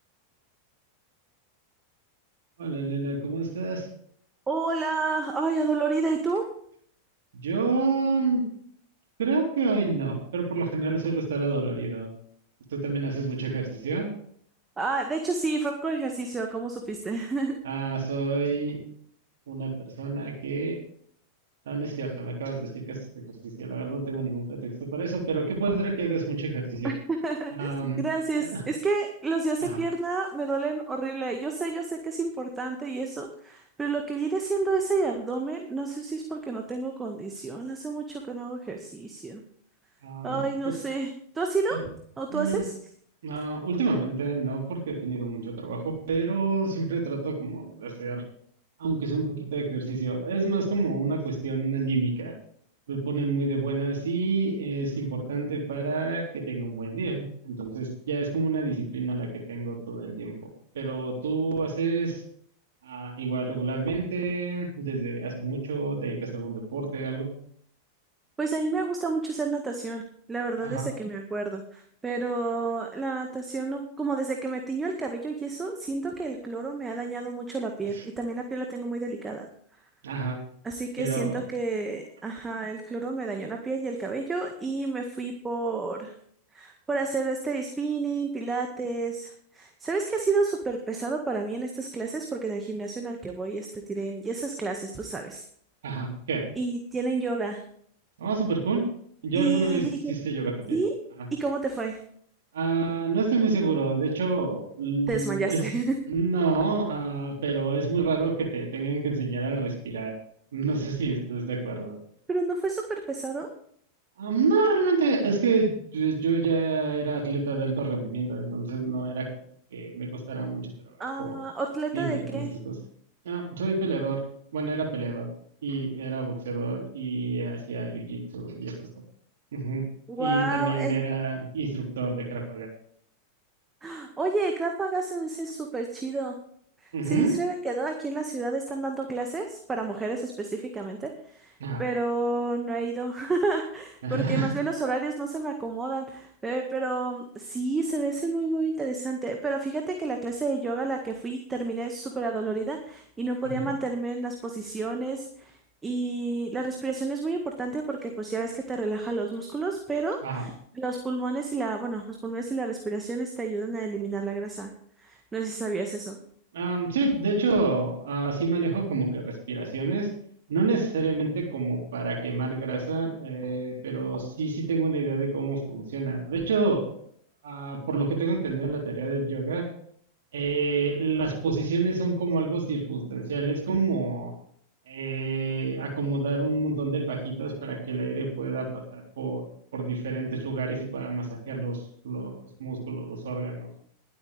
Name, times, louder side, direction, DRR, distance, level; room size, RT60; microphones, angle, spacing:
voice 1, 2.6-3.9 7.4-8.4 9.2-12.1 12.7-14.1 17.6-18.8 19.5-19.7 20.0-20.8 21.7-23.0 23.4-26.9 27.5-28.0 28.4-28.6 29.6-29.8 40.0-40.7 41.7-41.9 42.3-42.7 43.2-48.2 48.8-52.3 52.9-60.5 60.7-62.2 62.8-67.3 70.6-70.9 77.9-78.0 80.0-80.4 81.0-81.4 95.8-96.4 98.2-98.8 99.2-100.8 102.5-105.7 106.1-110.1 110.5-112.0 114.2-119.3 119.7-121.3 121.9-122.7 123.2-124.2 124.5-125.3 125.6-128.9 129.5-129.8 130.2-132.7 136.9-137.3 141.6-141.8 144.0-144.5 153.5-153.7 160.2-160.5 166.5-170.1 170.5-176.9 177.4-179.7 180.3-184.3 184.9-189.4 189.7-192.3 192.6-193.7, right 4 dB, 60° right, -1 dB, 3.7 m, -28 dB
voice 2, 4.5-6.5 14.8-17.6 26.8-39.4 40.2-41.8 42.2-42.7 68.4-79.5 80.6-86.1 86.5-95.4 96.6-97.6 99.4-100.2 100.7-100.9 101.3-102.0 105.1-106.0 112.3-113.5 121.0-122.5 130.1-131.0 133.8-136.4 136.8-164.7 165.0-166.2, right 3 dB, 15° right, 3 dB, 1.8 m, -30 dB
21.5 x 8.4 x 3.4 m, 0.62 s
figure-of-eight pair, 90°, 0 cm